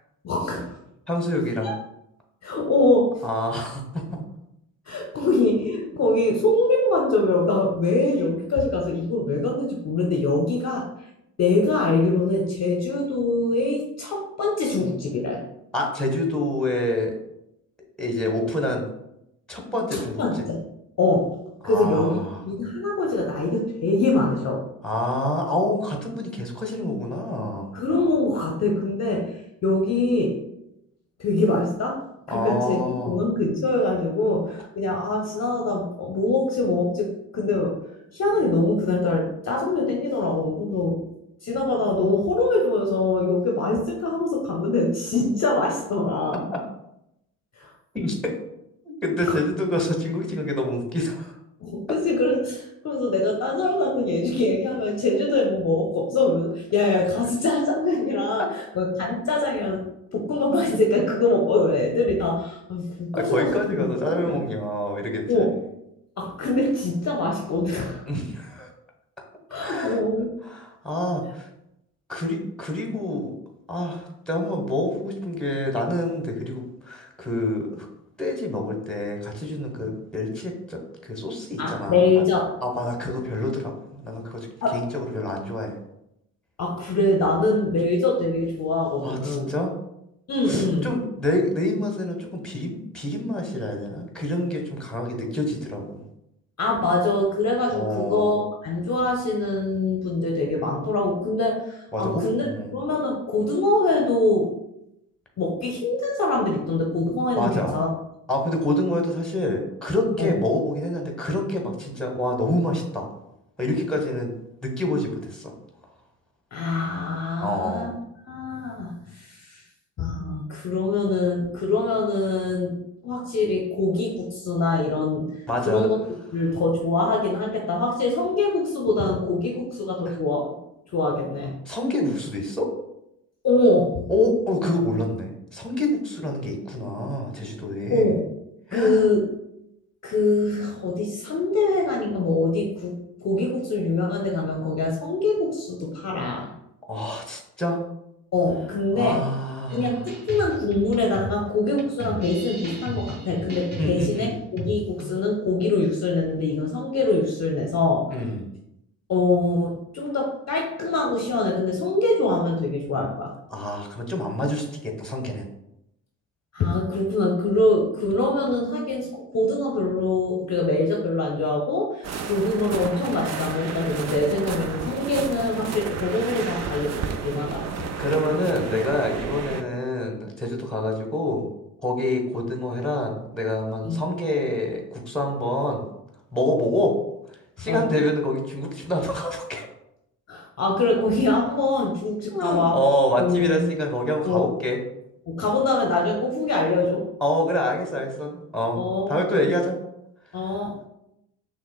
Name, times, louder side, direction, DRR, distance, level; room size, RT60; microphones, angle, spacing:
voice 1, 0.2-0.7 1.6-1.7 2.4-3.2 4.9-10.8 11.4-15.4 19.9-20.6 21.0-21.4 21.6-24.6 27.7-30.4 31.2-32.0 32.3-32.8 33.1-37.8 38.1-41.0 41.4-46.4 47.6-47.7 49.3-49.4 51.6-59.9 60.1-64.4 65.3-65.6 66.2-68.0 69.5-70.3 81.6-82.5 84.6-84.8 86.6-89.5 90.3-90.9 96.6-104.5 105.4-107.9 110.2-110.3 116.5-117.9 118.2-119.6 120.0-122.7 123.0-125.3 125.7-126.0 126.3-130.5 130.9-131.6 133.4-134.0 137.9-138.2 138.7-139.2 140.0-143.0 143.2-146.5 148.3-149.2 149.7-158.1 159.1-163.3 166.5-177.6 183.8-184.0 187.6-187.9 190.3-192.8 193.2-193.6 194.2-194.4 195.3-197.0 198.8-199.2 200.3-200.7, left 2 dB, 35° left, 0 dB, 0.6 m, -23 dB
voice 2, 1.1-1.7 3.2-4.2 15.7-17.1 18.0-18.9 19.5-20.4 21.6-22.4 24.8-27.7 32.3-33.2 46.5-46.6 47.9-48.3 49.0-51.3 58.4-58.5 63.1-65.5 68.0-68.7 69.6-70.0 70.4-71.5 72.1-73.3 73.7-77.9 78.2-82.0 82.6-84.5 84.7-85.8 89.0-89.7 90.5-96.0 97.7-98.4 101.9-102.7 107.4-107.8 108.3-113.1 113.6-114.3 114.6-115.5 117.4-117.9 125.5-125.9 130.1-130.2 131.7-132.7 134.1-138.1 138.7-139.1 146.9-147.8 148.9-150.0 153.8-154.4 158.1-158.5 163.5-165.5 178.0-181.5 181.8-185.8 186.3-187.0 187.6-189.7 192.3-194.8 197.2-199.8, left 1 dB, ahead, 1 dB, 1.0 m, -27 dB
sound 1, 149.7-155.1, right 1 dB, 20° right, 0.9 m, -35 dB
sound 2, 172.0-179.6, right 6 dB, 40° right, 0.4 m, -32 dB
5.8 x 2.1 x 2.3 m, 0.83 s
hypercardioid pair, 45°, 45 cm